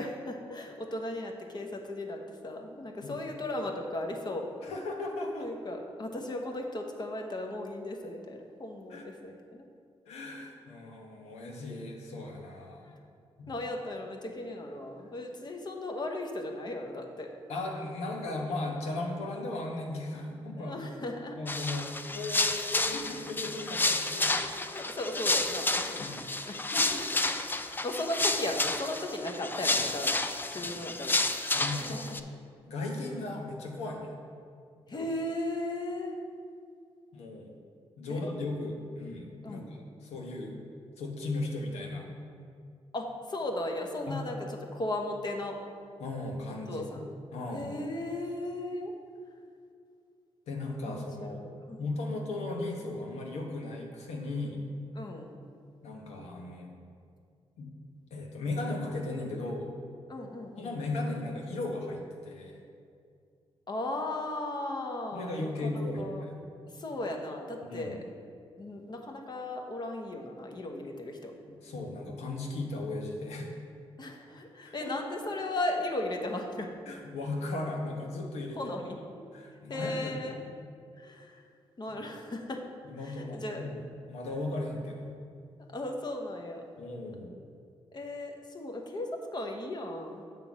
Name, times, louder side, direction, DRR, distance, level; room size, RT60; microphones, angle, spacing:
voice 1, 0.0-4.5 5.4-9.6 12.8-13.0 13.5-17.3 20.6-21.4 24.6-26.6 27.1-30.2 30.5-31.1 31.9-32.2 34.9-36.2 38.1-38.2 39.4-39.7 42.9-45.6 46.7-47.1 47.5-48.9 50.8-51.8 54.9-55.4 60.1-60.8 63.7-66.2 66.7-68.0 68.6-71.3 74.0-76.7 78.6-79.3 79.7-80.4 81.0-81.4 81.8-82.6 83.0-83.6 85.7-86.6 87.9-90.2, left 1 dB, 40° left, 2 dB, 1.0 m, -36 dB
voice 2, 4.6-5.5 8.9-9.0 10.1-13.0 13.4-13.5 17.5-20.8 21.4-21.9 22.1-24.6 26.0-26.3 26.7-27.2 29.7-29.8 30.5-30.7 31.5-32.1 32.6-34.1 34.9-35.0 37.1-37.5 38.0-39.6 40.0-40.6 41.0-42.1 44.1-44.2 46.0-46.9 47.3-47.7 50.5-51.5 51.8-54.6 55.8-56.7 57.6-57.7 58.1-59.7 60.6-62.6 65.1-66.3 67.6-68.0 71.6-73.5 74.6-74.9 76.9-78.7 79.3-80.2 82.8-83.8 84.1-85.1 86.8-87.4, left 2 dB, 90° left, 1 dB, 1.0 m, -36 dB
sound 1, 21.5-32.2, left 2 dB, 20° left, 0.4 m, -30 dB
7.5 x 3.7 x 6.0 m, 2.3 s
cardioid pair, 65°, 11 cm